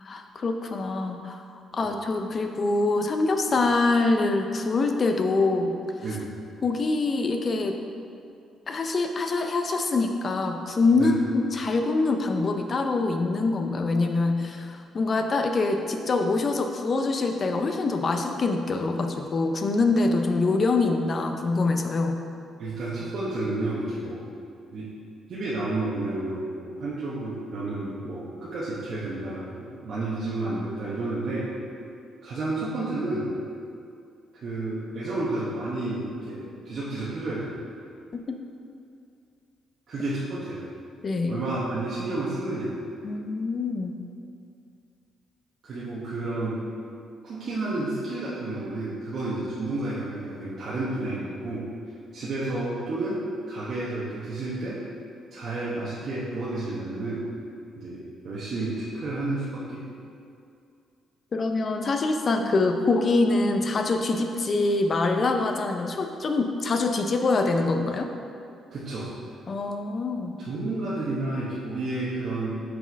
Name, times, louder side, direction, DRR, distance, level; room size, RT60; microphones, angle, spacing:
voice 1, 0.0-1.4 1.7-5.8 6.6-7.8 8.7-22.2 41.0-41.4 43.0-44.0 61.3-68.1 69.5-70.4, left 3 dB, 40° left, 5 dB, 0.5 m, -24 dB
voice 2, 22.6-24.2 24.7-24.9 25.3-31.5 32.2-33.3 34.4-37.5 39.9-40.7 41.2-42.7 45.6-46.6 47.2-51.7 52.1-54.8 55.3-57.3 57.8-59.9 68.7-69.1 70.4-72.6, right 2 dB, 60° right, -8 dB, 1.0 m, -31 dB
5.9 x 4.9 x 3.4 m, 2.5 s
cardioid pair, 90°, 0 cm